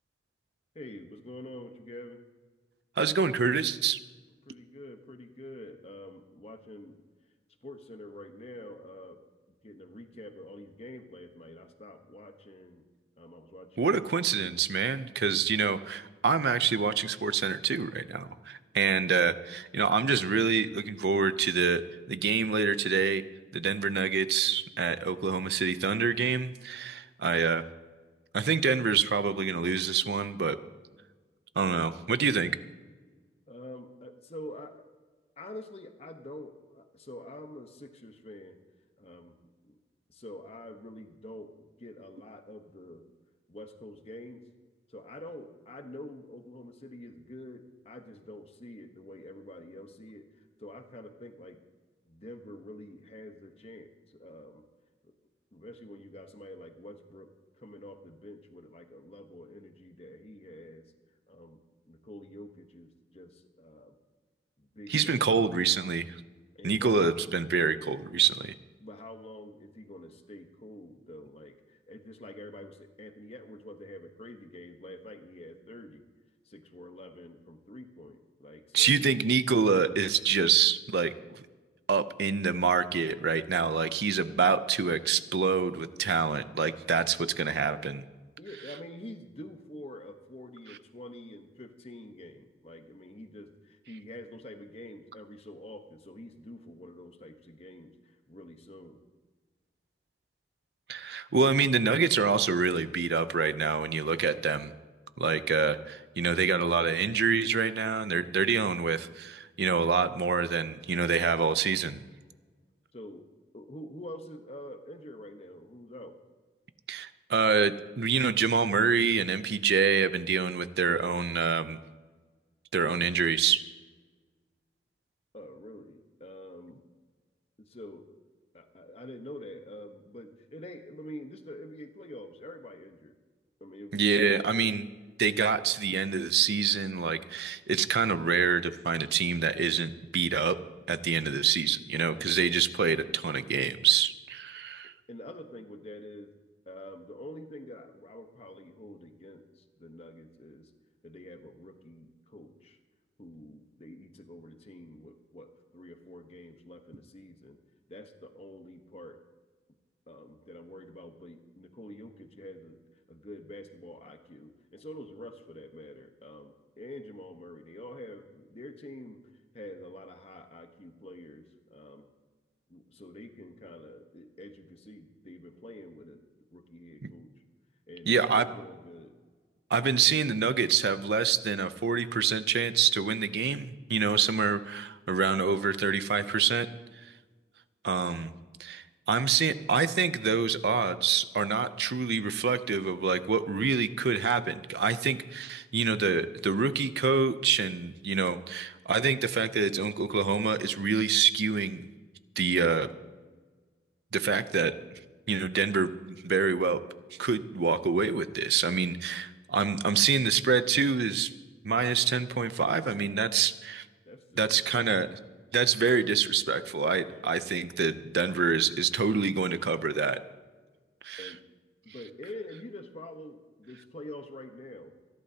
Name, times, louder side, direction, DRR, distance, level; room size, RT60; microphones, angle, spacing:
voice 1, 0.7-2.2 4.5-7.0 7.6-9.2 9.6-12.8 13.2-14.0 33.5-34.8 35.4-38.6 39.0-39.4 39.6-39.8 40.1-43.0 43.5-44.4 44.9-51.6 52.1-54.6 55.0-55.1 55.5-60.9 61.3-61.6 61.9-64.0 64.6-65.3 66.5-67.2 68.8-76.1 76.4-79.1 88.4-99.0 112.9-113.3 113.5-116.2 125.3-126.8 127.6-128.2 128.5-133.2 133.6-134.8 141.4-141.5 142.1-142.6 144.8-146.3 146.7-150.7 151.0-152.8 153.2-157.6 157.9-159.2 160.1-169.2 169.5-172.1 172.7-176.2 176.5-177.3 177.9-179.1 214.1-215.1 216.4-216.6 217.1-217.3 221.2-221.4 221.8-224.9, left 1 dB, 35° left, 6 dB, 1.1 m, -47 dB
voice 2, 3.0-4.0 13.8-21.8 22.1-23.2 23.5-27.6 28.3-30.6 31.6-32.5 64.9-66.1 66.6-68.5 78.7-81.1 81.9-88.0 100.9-104.7 105.2-112.0 116.9-121.8 122.7-123.6 133.9-134.8 135.2-140.6 140.9-144.9 177.0-177.1 178.1-178.5 179.7-186.7 187.8-188.3 188.6-201.8 202.4-202.9 204.1-204.7 205.3-206.8 207.1-211.3 211.6-213.9 214.4-215.1 215.5-220.2 221.0-221.3, right 6 dB, 70° right, 14 dB, 0.6 m, -26 dB
27.5 x 11.5 x 2.8 m, 1.3 s
head